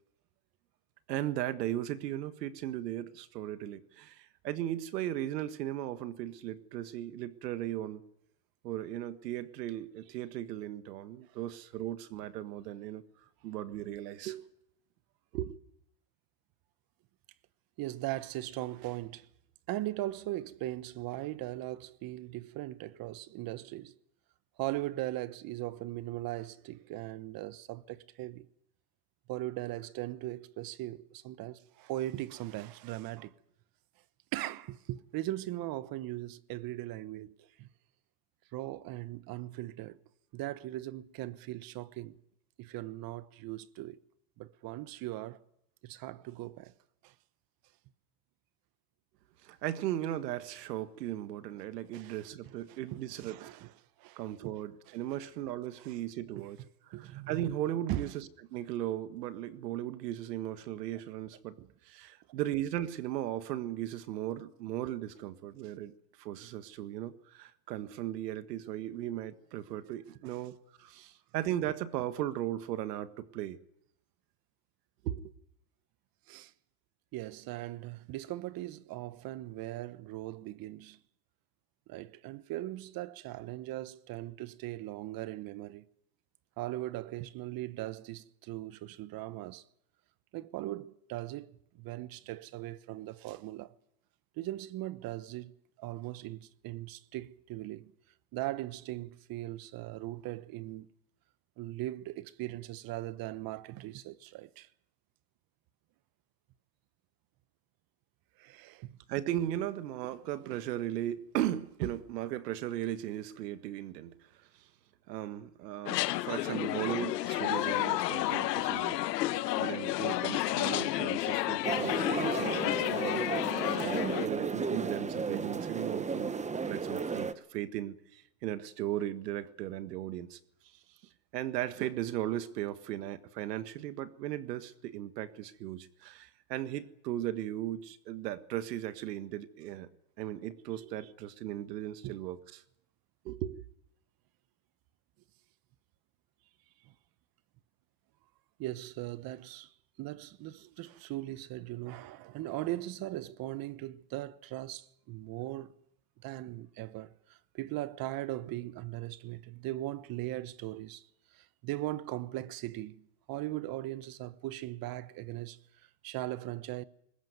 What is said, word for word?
And that diversity, you know, fits into their storytelling. I think it's why regional cinema often feels literacy literary on, or you know, theatrical theatrical in tone. Those roots matter more than, you know, what we realize. Yes, that's a strong point. And it also explains why dialogues feel different across industries. Hollywood dialogues is often minimalistic and uh, subtext heavy. Bollywood dialects tend to expressive, sometimes poetic, sometimes dramatic. Regional cinema often uses everyday language, raw and unfiltered. That realism can feel shocking if you're not used to it. But once you are, it's hard to go back. I think, you know, that shock is important, right? Like it disrupts, it disrupts comfort. Cinema shouldn't always be easy to watch. I think Hollywood gives us technical, o- but like Bollywood gives us emotional reassurance. But the regional cinema often gives us more moral discomfort, where it forces us to, you know, confront realities. Why we might prefer to, you know. I think that's a powerful role for an art to play. Yes, and discomfort is often where growth begins, right? And films that challenge us tend to stay longer in memory. Hollywood occasionally does this through social dramas. Like Bollywood does it when it steps away from the formula. Regional cinema does it almost in- instinctively. That instinct feels uh, rooted in lived experiences rather than market research, right? I think, you know, the market pressure really, you know, market pressure really changes creative intent. Um, uh, for example, Bollywood studios always target everyone, whether you poor kids, middle class, or footballers, or athletes. Like you know, film themselves, regional cinema often operates on faith, faith in, you know, the story, director, and the audience. And that faith doesn't always pay off fina- financially, but when it does, the impact is huge. And it proves that huge that trust is actually intelli- uh, I mean, it proves that trust in intelligence still works. Yes, uh, that's that's that's that's truly said, you know, and audiences are responding to the trust more than ever. People are tired of being underestimated. They want layered stories. They want complexity. Hollywood audiences are pushing back against shallow franchise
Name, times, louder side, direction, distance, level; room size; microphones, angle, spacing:
voice 1, 1.1-8.0 8.6-13.0 13.4-14.5 15.3-15.5 49.4-53.4 54.2-56.6 56.9-61.6 61.8-65.9 66.2-73.6 75.0-75.3 109.1-114.2 114.5-114.7 115.1-119.0 119.5-123.3 123.8-126.4 126.6-130.4 131.3-139.9 140.2-142.6 143.2-143.6, right 13 dB, 85° right, 1.7 m, -37 dB
voice 2, 17.8-19.3 19.7-23.9 24.6-28.5 29.3-33.3 34.3-37.7 38.5-40.0 40.3-42.2 42.6-44.0 44.4-45.4 45.8-46.7 47.0-47.1 51.9-52.2 52.7-53.7 54.0-54.6 54.9-55.0 55.8-55.9 56.4-56.5 56.9-57.5 57.9-58.1 61.6-61.7 70.2-70.4 76.3-76.5 77.1-81.0 81.9-85.9 86.6-89.6 90.3-93.7 94.4-97.9 98.3-100.9 101.6-104.7 108.4-109.0 140.7-141.1 142.0-142.2 146.8-146.9 148.6-155.7 156.2-165.6 166.0-166.8, right 16 dB, 45° right, 1.2 m, -39 dB
sound 1, 115.9-124.3, left 15 dB, 90° left, 1.3 m, -31 dB
sound 2, 121.6-127.3, right 5 dB, 15° right, 1.1 m, -34 dB
21.5 x 20.0 x 9.5 m
supercardioid pair, 115°, 47 cm